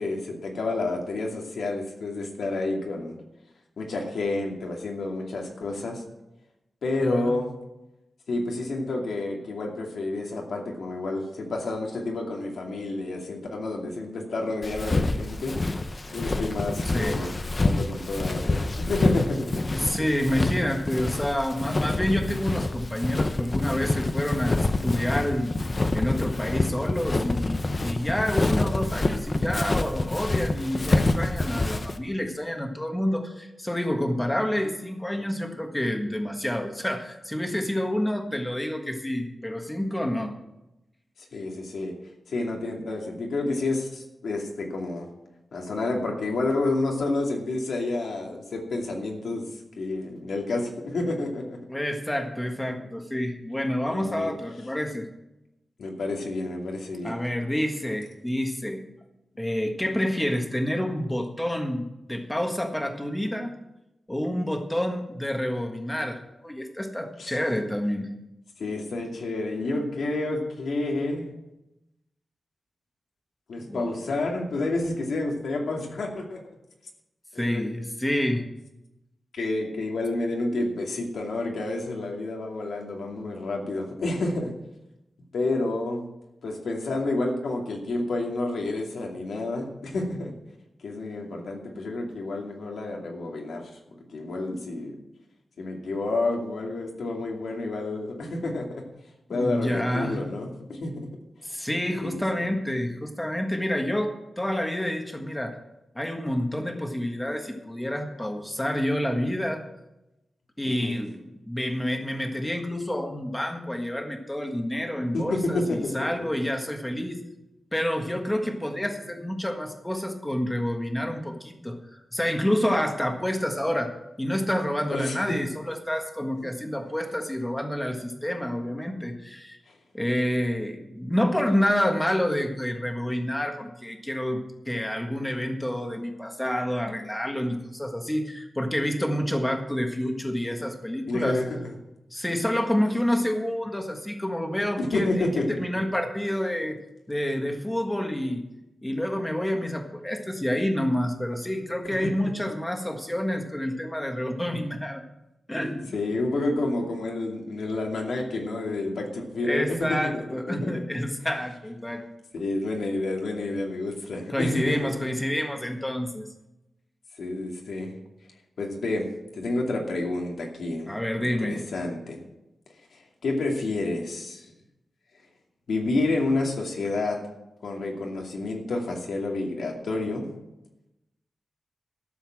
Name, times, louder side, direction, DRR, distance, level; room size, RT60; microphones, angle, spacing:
voice 1, 0.0-3.1 3.8-6.0 6.8-7.5 8.3-15.6 16.1-17.3 17.6-19.6 26.7-27.0 41.3-41.9 42.3-45.1 45.5-49.4 49.8-51.6 52.7-52.8 53.9-54.3 55.8-57.2 67.2-67.3 68.6-71.3 73.5-76.4 77.3-77.7 79.3-84.5 85.3-86.0 86.4-90.3 90.8-93.7 94.1-94.9 95.6-98.8 99.3-101.1 101.6-101.7 102.0-102.2 110.7-111.0 115.1-116.1 124.9-125.2 141.1-141.7 144.8-145.6 155.9-160.8 162.3-164.9 167.2-167.9 168.6-170.9 171.2-172.2 173.2-174.5 175.7-177.2 177.6-180.3, left 2 dB, 90° left, 0 dB, 2.5 m, -29 dB
voice 2, 7.0-7.4 16.8-17.2 19.7-25.6 25.9-40.3 51.7-55.1 57.0-58.8 59.4-63.5 64.1-68.1 73.7-74.0 77.4-78.5 99.3-100.2 101.4-105.6 105.9-109.6 110.6-117.2 117.7-121.8 122.1-123.9 124.2-129.6 129.9-141.4 142.1-146.8 147.1-148.5 148.8-155.0 155.5-155.9 159.4-162.0 164.3-166.3 170.9-171.6, left 1 dB, 10° left, 4 dB, 1.5 m, -28 dB
Walk footsteps, 14.6-32.0, left 2 dB, 30° left, 0.8 m, -27 dB
13.0 x 7.1 x 7.5 m, 0.92 s
wide cardioid pair, 145°, 0 cm